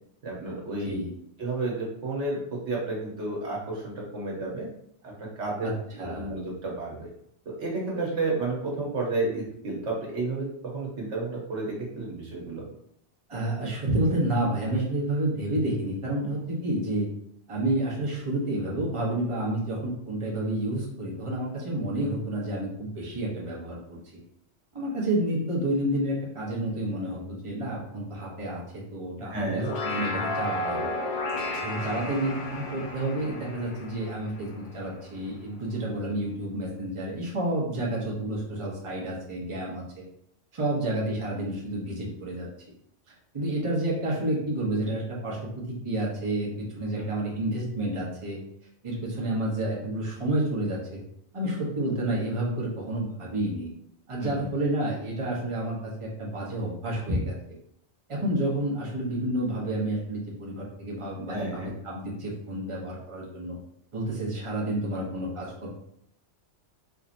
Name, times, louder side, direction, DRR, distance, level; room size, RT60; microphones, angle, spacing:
voice 1, 0.2-1.0 1.4-4.7 5.0-5.7 6.1-7.1 7.4-12.7 29.2-29.7 47.0-47.1 54.2-54.5 61.3-61.7, right 2 dB, 85° right, -3 dB, 1.3 m, -31 dB
voice 2, 6.0-6.3 13.3-17.1 17.5-24.0 24.7-30.9 31.6-40.0 40.5-42.5 43.3-46.5 46.8-48.4 48.8-51.0 51.3-53.7 54.1-57.3 58.1-63.6 63.9-65.7, right 1 dB, 30° right, -4 dB, 0.9 m, -30 dB
sound 1, 29.4-35.0, left 2 dB, 70° left, 1.1 m, -33 dB
4.6 x 2.8 x 2.5 m, 0.70 s
omnidirectional pair, 1.2 m